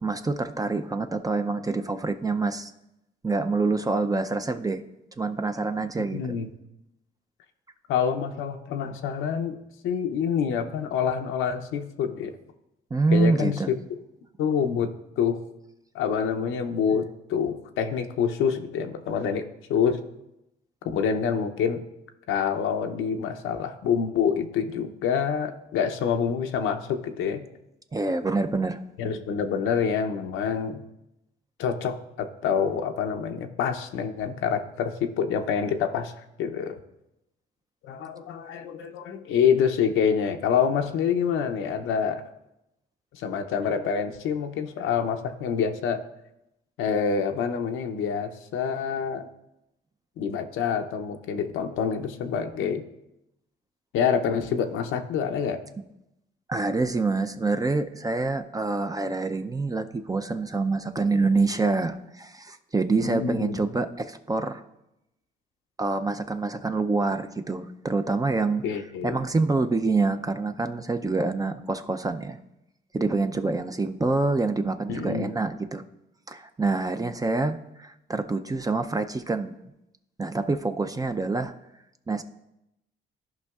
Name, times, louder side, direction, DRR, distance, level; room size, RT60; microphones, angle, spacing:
voice 1, 0.0-2.7 3.2-4.8 5.2-6.2 12.9-13.7 27.9-28.8 56.5-64.6 65.8-72.4 72.9-75.8 76.3-79.6 80.2-81.5 82.1-82.2, right 3 dB, 20° right, 8 dB, 0.4 m, -26 dB
voice 2, 6.1-6.5 7.9-9.6 9.8-12.3 13.1-13.6 14.4-15.4 15.9-19.4 19.7-20.0 20.8-21.8 22.3-27.4 29.0-30.8 31.6-36.1 36.4-36.8 37.8-42.2 43.1-46.0 46.8-49.2 50.2-52.8 53.9-55.6 63.0-63.6 68.6-69.2 74.9-75.3, left 7 dB, 85° left, 5 dB, 0.6 m, -26 dB
13.5 x 5.4 x 2.4 m, 0.87 s
cardioid pair, 90°, 20 cm